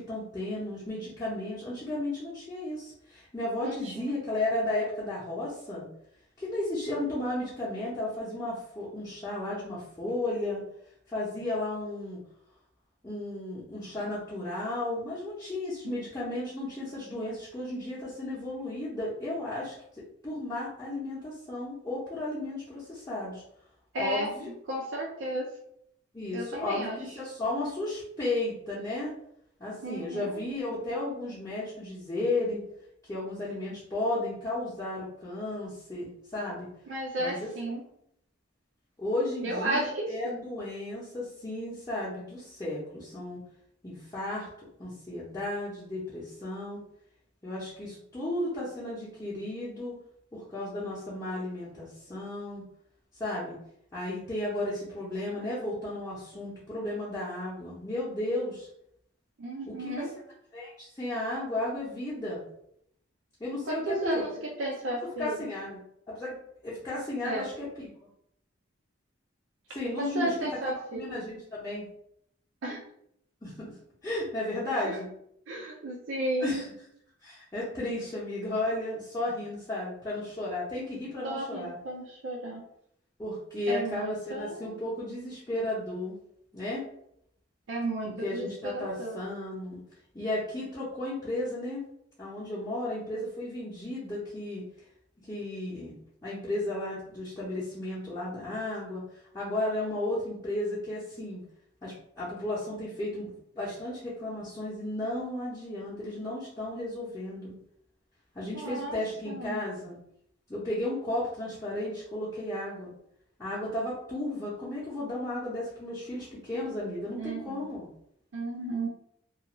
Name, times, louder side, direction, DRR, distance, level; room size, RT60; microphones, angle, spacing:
voice 1, 0.0-5.8 6.4-10.6 11.1-12.2 13.0-19.7 20.2-23.4 24.0-24.5 26.1-29.1 29.6-32.6 33.1-36.7 37.2-37.5 39.0-43.4 43.8-44.5 44.8-46.8 47.4-50.0 50.3-52.6 53.2-53.5 53.9-58.7 59.7-60.1 60.5-62.4 63.4-64.2 64.8-65.8 66.1-66.4 66.6-67.9 69.7-70.3 70.6-71.9 73.4-73.7 74.0-75.1 76.4-76.6 77.2-81.7 83.2-86.2 86.5-86.8 88.2-89.8 90.1-91.8 92.2-94.6 95.3-95.9 96.2-99.0 99.3-101.4 101.8-103.3 103.5-107.5 108.3-110.0 110.5-112.9 113.4-117.9, left 1 dB, 15° left, -11 dB, 0.6 m, -34 dB
voice 2, 3.6-4.2 15.8-16.0 23.9-24.3 24.7-25.5 26.3-27.0 29.8-30.3 36.9-37.8 39.4-40.4 59.4-60.1 63.7-64.3 64.6-65.5 67.2-67.4 70.0-71.0 72.6-72.8 74.8-75.0 75.5-76.6 81.2-82.6 83.7-84.7 87.7-89.2 108.5-109.0 109.3-109.6 117.2-117.7 118.3-118.9, right 1 dB, 85° right, -2 dB, 0.5 m, -33 dB
2.4 x 2.4 x 2.9 m, 0.73 s
head